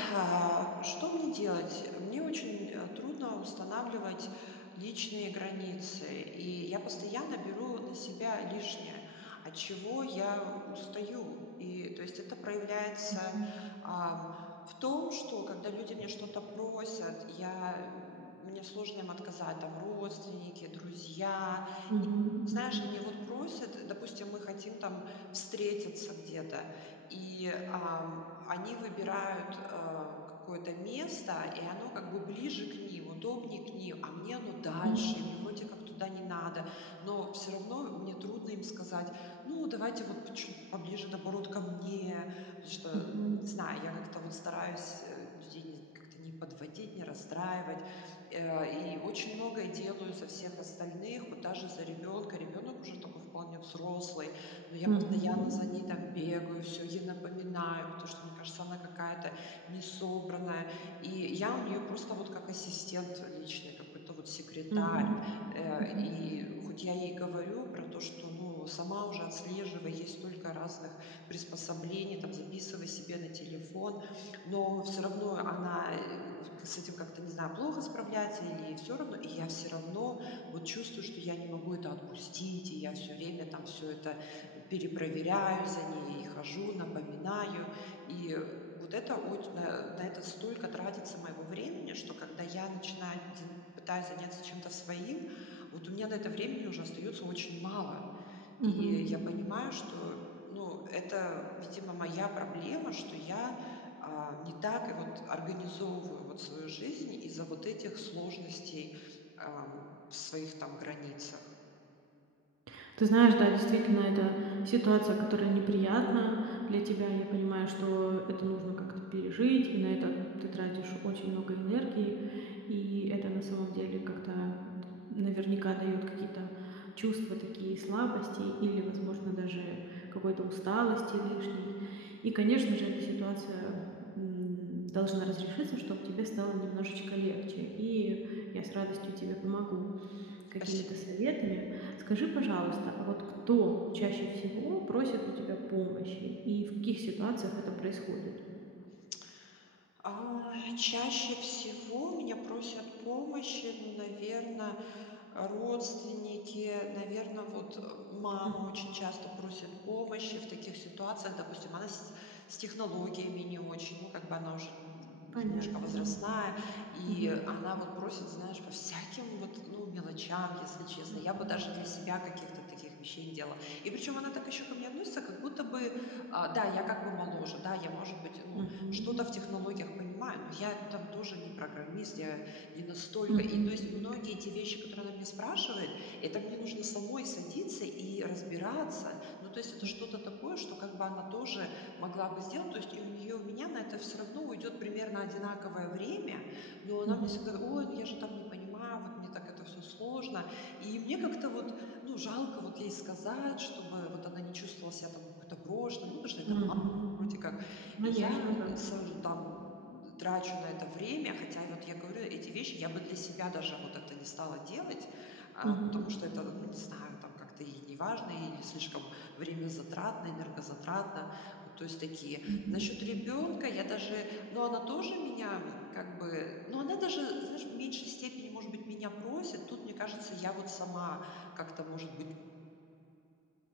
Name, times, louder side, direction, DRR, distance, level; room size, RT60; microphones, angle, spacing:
voice 1, 0.0-21.9 22.4-45.8 46.1-63.7 64.1-93.6 93.9-111.5 140.6-140.9 149.2-206.6 207.2-232.3, left 3 dB, 75° left, 6 dB, 0.5 m, -40 dB
voice 2, 21.9-22.8 34.8-35.0 42.9-43.4 54.9-55.6 64.7-65.2 65.9-66.1 98.6-99.0 112.7-118.9 119.1-120.1 120.4-133.8 134.2-143.2 143.5-148.3 158.4-158.5 165.3-166.2 167.1-167.4 171.1-171.6 178.5-179.2 183.3-183.7 197.1-197.3 206.5-207.1 208.0-208.7 215.6-216.1 222.5-222.9, right 3 dB, 75° right, 3 dB, 0.4 m, -33 dB
8.9 x 7.5 x 2.9 m, 2.8 s
head